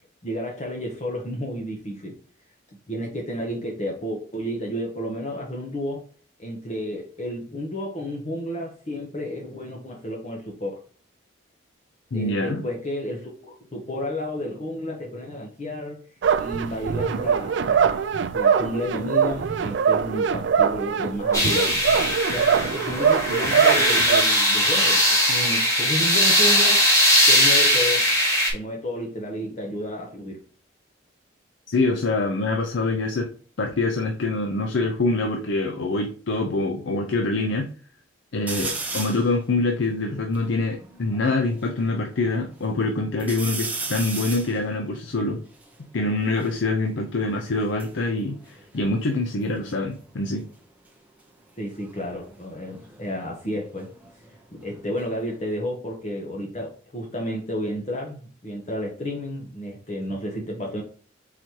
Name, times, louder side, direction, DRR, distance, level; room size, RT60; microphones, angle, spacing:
voice 1, 0.2-2.2 2.9-6.0 6.4-10.8 12.1-16.0 16.4-21.7 22.3-26.9 27.3-28.1 28.5-30.4 51.6-53.9 54.5-60.8, equal, 35° left, 0 dB, 0.7 m, -31 dB
voice 2, 12.1-12.6 31.7-33.3 33.6-37.7 38.3-45.4 45.9-50.5, left 2 dB, 70° left, 3 dB, 0.6 m, -25 dB
sound 1, 16.2-24.2, right 7 dB, 65° right, 0.3 m, -22 dB
sound 2, 21.3-28.5, equal, 15° left, 1.1 m, -20 dB
sound 3, 38.5-39.3 39.9-40.0 40.1-41.7 42.2-42.8 43.2-46.6 47.5-49.4 49.7-50.2 51.7-54.4 54.7-55.5, right 3 dB, 10° right, 0.6 m, -36 dB
4.6 x 4.0 x 2.8 m, 0.41 s
head